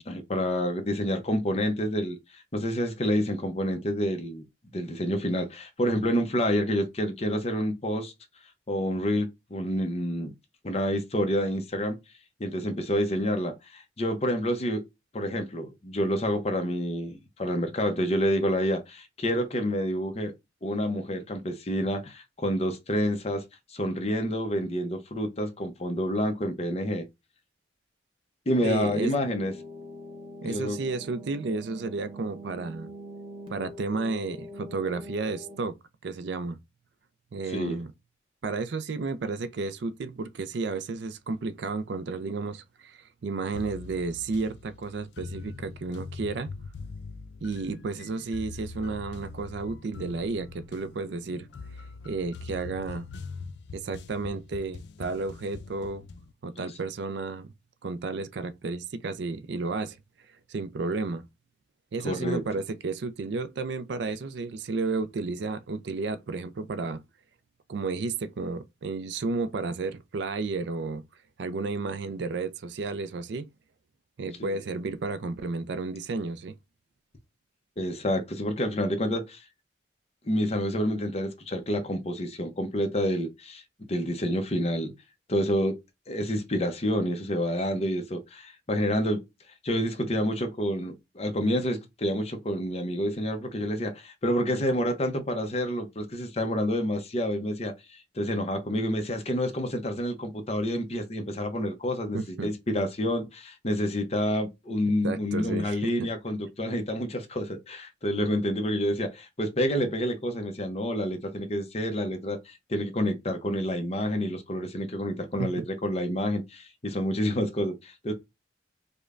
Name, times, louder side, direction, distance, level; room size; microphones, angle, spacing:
voice 1, 0.0-2.2 2.5-4.4 4.7-8.1 8.7-10.3 10.6-12.0 12.4-14.8 15.1-20.3 20.6-23.4 23.7-27.1 28.5-29.5 30.4-30.8 37.5-37.8 56.6-56.7 62.0-62.4 74.4-74.5 77.8-79.4 80.2-83.6 83.9-84.9 85.3-85.8 86.1-89.2 89.6-97.7 98.2-118.1, equal, 35° left, 0.7 m, -28 dB
voice 2, 28.6-29.1 30.4-32.9 33.5-35.8 36.0-36.6 37.3-37.9 38.4-46.5 47.4-51.5 52.0-53.0 53.7-56.0 56.4-57.5 57.8-60.0 60.5-61.2 61.9-67.0 67.7-71.0 71.4-73.5 74.2-76.6 102.1-102.5 105.0-106.1 115.4-115.7, right 3 dB, 65° right, 0.4 m, -32 dB
sound 1, 28.8-35.6, equal, 30° right, 1.0 m, -43 dB
sound 2, 43.5-56.3, left 4 dB, 65° left, 0.3 m, -43 dB
5.0 x 2.2 x 2.4 m
head